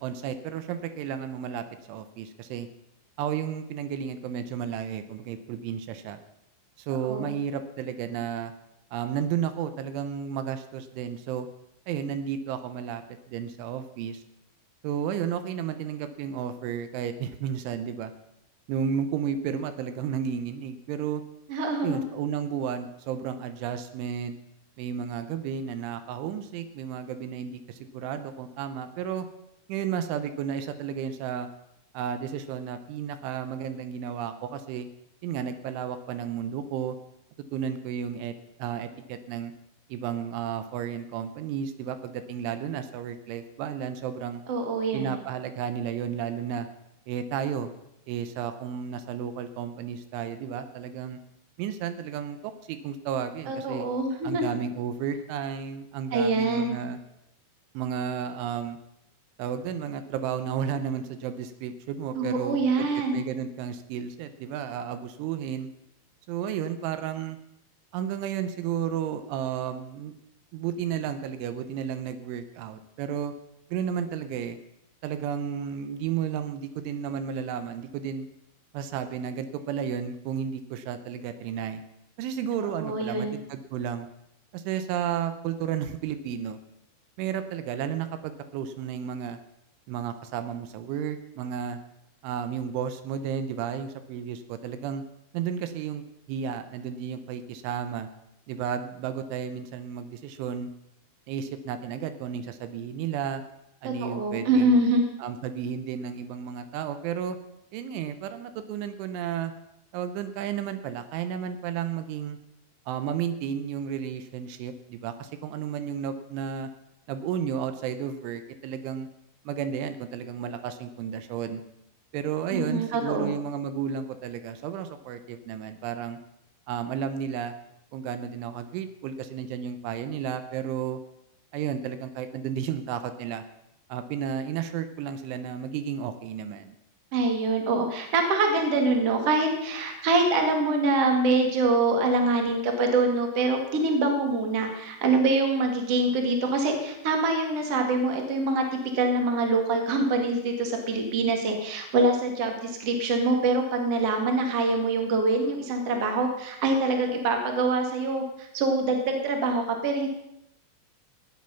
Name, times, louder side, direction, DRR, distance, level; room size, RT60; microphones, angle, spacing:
voice 1, 0.0-2.7 3.2-6.2 6.8-8.5 8.9-11.5 11.9-14.2 14.8-18.1 18.7-21.2 21.8-24.4 24.8-29.3 29.7-31.5 31.9-34.9 35.2-37.0 37.5-38.3 38.6-39.5 39.9-44.4 44.9-46.7 47.1-47.7 48.1-51.2 51.6-53.9 54.2-57.0 57.7-58.8 59.4-65.7 66.3-67.4 67.9-70.1 70.5-73.3 73.7-74.6 75.0-78.3 78.7-81.8 82.2-84.1 84.5-86.6 87.2-89.4 89.9-91.8 92.2-95.0 95.3-98.1 98.5-100.7 101.3-103.4 103.8-104.9 105.2-107.4 107.7-109.5 109.9-112.4 112.9-116.7 117.1-119.1 119.5-121.6 122.1-126.2 126.7-127.5 127.9-131.0 131.5-133.4 133.9-136.7, right 8 dB, 85° right, 10 dB, 3.2 m, -32 dB
voice 2, 21.5-22.0 44.5-45.2 53.5-54.4 56.1-56.8 62.2-63.2 82.6-83.4 103.8-105.1 122.5-123.3 137.1-160.1, right 3 dB, 45° right, 3 dB, 2.2 m, -25 dB
16.5 x 9.4 x 5.7 m, 0.82 s
omnidirectional pair, 5.5 m